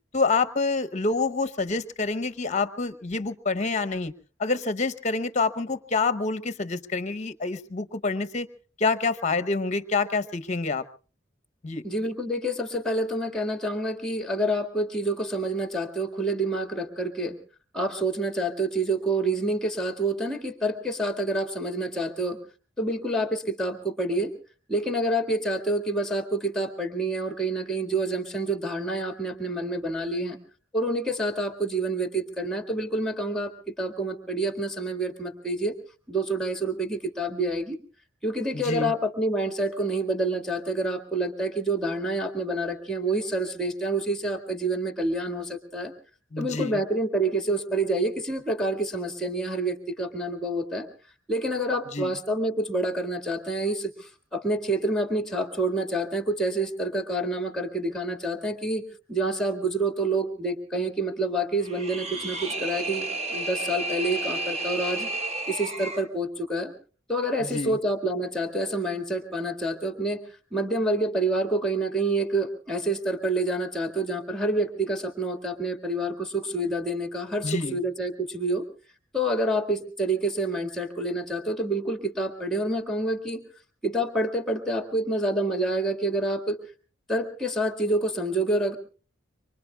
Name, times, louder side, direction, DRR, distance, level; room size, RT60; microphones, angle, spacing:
voice 1, 0.1-4.1 4.4-8.5 8.8-10.8 11.6-11.8 38.5-38.9 46.3-46.8 51.9-52.1 67.4-67.8 77.4-77.8, left 3 dB, 40° left, 14 dB, 0.8 m, -27 dB
voice 2, 11.8-17.4 17.7-22.4 22.8-24.3 24.7-30.4 30.7-35.8 36.1-37.8 38.2-45.9 46.4-50.9 51.3-65.1 65.5-66.7 67.1-70.2 70.5-78.6 79.1-83.4 83.8-86.6 87.1-88.8, right 1 dB, 5° left, 5 dB, 1.9 m, -28 dB
sound 1, 61.6-66.1, right 2 dB, 35° right, 1.3 m, -31 dB
25.0 x 25.0 x 2.3 m, 0.39 s
head